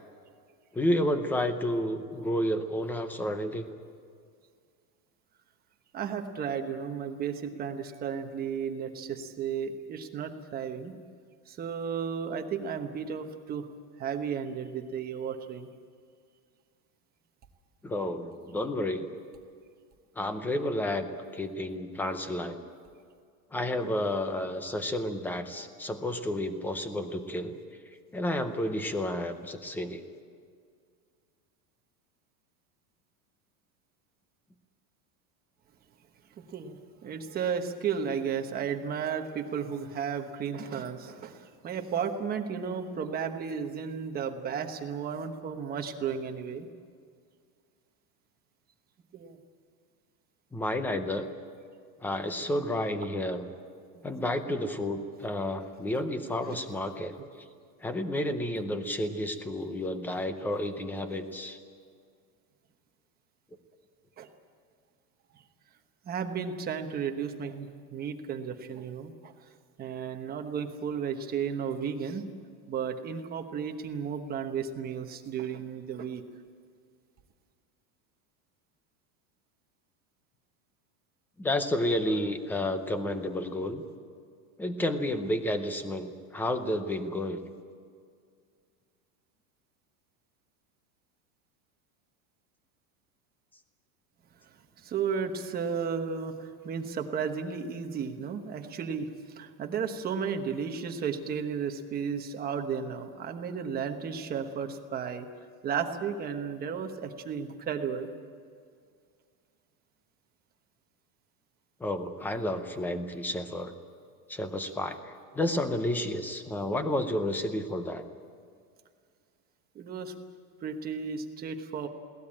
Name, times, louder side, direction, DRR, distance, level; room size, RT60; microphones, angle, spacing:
voice 1, 0.7-3.7 17.8-19.1 20.2-21.1 21.3-22.6 23.5-27.5 28.1-30.0 50.5-51.3 52.0-53.5 54.0-57.1 57.8-61.6 81.4-83.8 84.6-87.4 111.8-113.7 114.3-118.0, left 1 dB, 5° left, 9 dB, 0.6 m, -31 dB
voice 2, 5.9-10.9 11.5-13.7 14.0-15.7 36.4-46.7 49.1-49.4 53.9-54.1 56.4-56.6 64.2-64.3 66.0-69.3 69.8-72.3 72.7-76.2 94.8-99.1 99.4-105.3 105.6-108.1 119.7-120.1 120.6-121.9, right 7 dB, 20° right, 5 dB, 1.1 m, -34 dB
22.0 x 17.5 x 8.7 m, 2.2 s
supercardioid pair, 175°, 46 cm